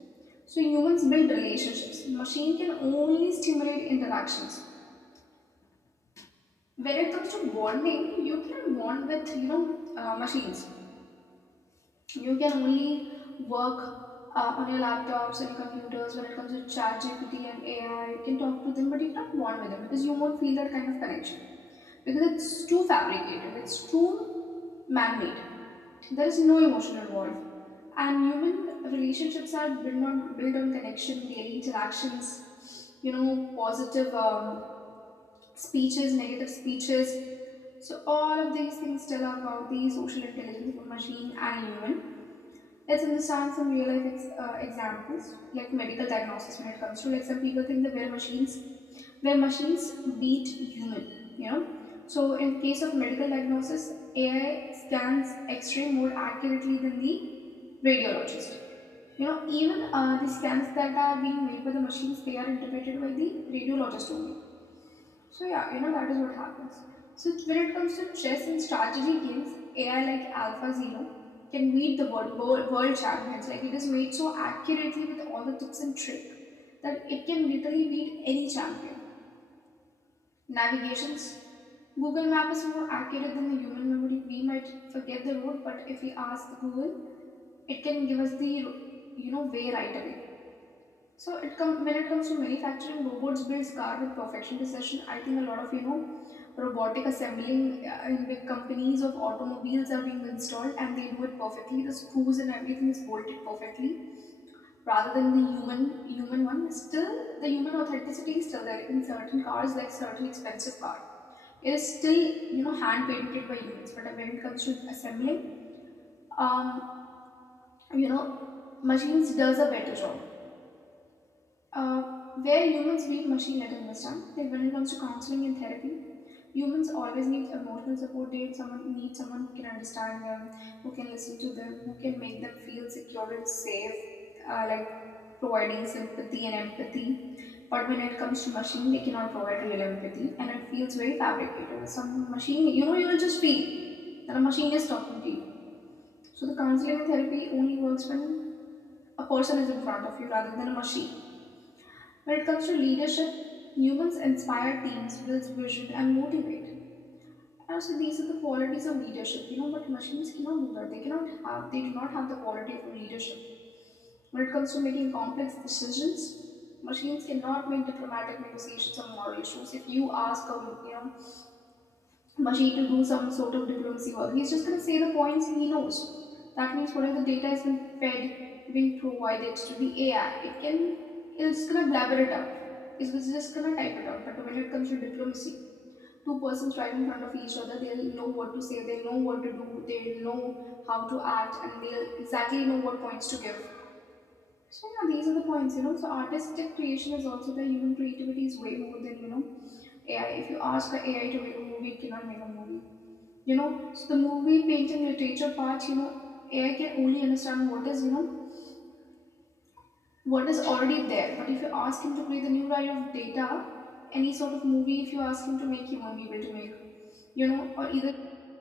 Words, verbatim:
So humans build relationships. Machine can only stimulate interactions. When it comes to bonding, you can bond with you know uh, machines. You can only work uh, on your laptops and computers when it comes to chat G P T and A I. You can talk to them, but you cannot bond with them because you won't feel that kind of connection. Because it's too fabricated, it's too man-made. There is no emotion involved. And human relationships are built on, built on connection, daily interactions, you know, positive um, speeches, negative speeches. So all of these things tell about the social intelligence of a machine and human. Let's understand some real life ex- uh, examples, like medical diagnosis when it comes to, like some people think that where machines, where machines beat human, you know. So in case of medical diagnosis, A I scans X-ray more accurately than the radiologist. You know, even uh, the scans that are being made by the machines, they are interpreted by the radiologist only. So yeah, you know that is what happens. So when it comes to chess and strategy games, A I like AlphaZero can beat the world, world, world champions. Like it is made so accurately with all the tips and tricks that it can literally beat any champion. Navigations. Google Map is more accurate than the human memory. We might forget the road, but if we ask Google, it can give us the you know way right away. So it com- when it comes to manufacturing, robots build car with perfection precision. I think a lot of you know robotic assembling uh, in big companies of automobiles are being installed, and they do it perfectly. The screws and everything is bolted perfectly, rather than the human human one. Still, the human authenticity is still there in certain cars, like certain expensive car. It is still you know hand painted by humans, but when it comes to assembling, um, you know machines does a better job. Uh, where humans beat machine, let us understand. Like when it comes to counseling and therapy, humans always need emotional support. They someone need someone who can understand them, who can listen to them, who can make them feel secure and safe, uh, like providing sympathy and empathy. But when it comes to machine, they cannot provide real empathy, and it feels very fabricated. Some machine, you know, you will just feel that a machine is talking to you. So the counseling and therapy only works when a person is in front of you rather than a machine. When it comes to leadership, humans inspire teams, build vision, and motivate. And so these are the qualities of leadership, you know, but machines cannot do that. They cannot have, they do not have the quality of leadership. When it comes to making complex decisions, machines cannot make diplomatic negotiations on moral issues. If you ask a you know machine to do some sort of diplomacy work, he's just going to say the points he knows. That means whatever the data has been fed, being provided to the A I, it can it's going to blabber it out. It's just going to type it out. But when it comes to diplomacy, two persons right in front of each other, they'll know what to say, they'll know what to do, they'll know how to act, and they'll exactly know what points to give. So yeah, these are the points, you know. So artistic creation is also the human creativity is way more than, you know, A I. If you ask an A I to make a movie, it cannot make a movie. You know, so the movie, painting, literature part, you know, A I can only understand what is, you know, what is already there. But if you ask him to create the new kind of data, any sort of movie, if you ask him to make, he won't be able to make. You know, or either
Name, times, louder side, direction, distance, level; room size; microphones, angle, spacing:
voice 1, 0.5-4.6 6.2-6.3 6.8-10.7 12.1-14.0 14.3-21.4 21.8-24.3 24.9-25.5 26.0-27.4 27.9-34.6 35.6-37.2 37.8-42.1 42.9-48.6 48.9-51.8 52.1-57.3 57.8-58.8 59.1-64.4 65.3-66.8 67.2-71.1 71.5-76.3 76.8-79.0 80.5-81.4 82.0-87.0 87.7-88.8 89.2-90.2 91.2-104.0 104.5-111.0 111.4-115.5 116.3-116.9 117.9-118.4 118.8-120.3 121.7-126.0 126.3-134.0 134.4-134.9 135.4-143.7 144.3-145.5 146.3-148.5 149.2-151.2 151.8-153.4 153.8-156.8 157.7-163.4 164.3-166.4 166.8-171.5 172.4-176.1 176.6-178.4 178.7-181.0 181.4-182.5 183.0-185.6 186.3-190.6 190.9-193.9 194.7-202.9 203.5-206.2 206.5-208.7 210.3-213.7 214.1-216.8 217.1-218.1, left 4 dB, 45° left, 1.7 m, -30 dB
26.0 x 22.5 x 7.8 m
wide cardioid pair, 115°, 7 cm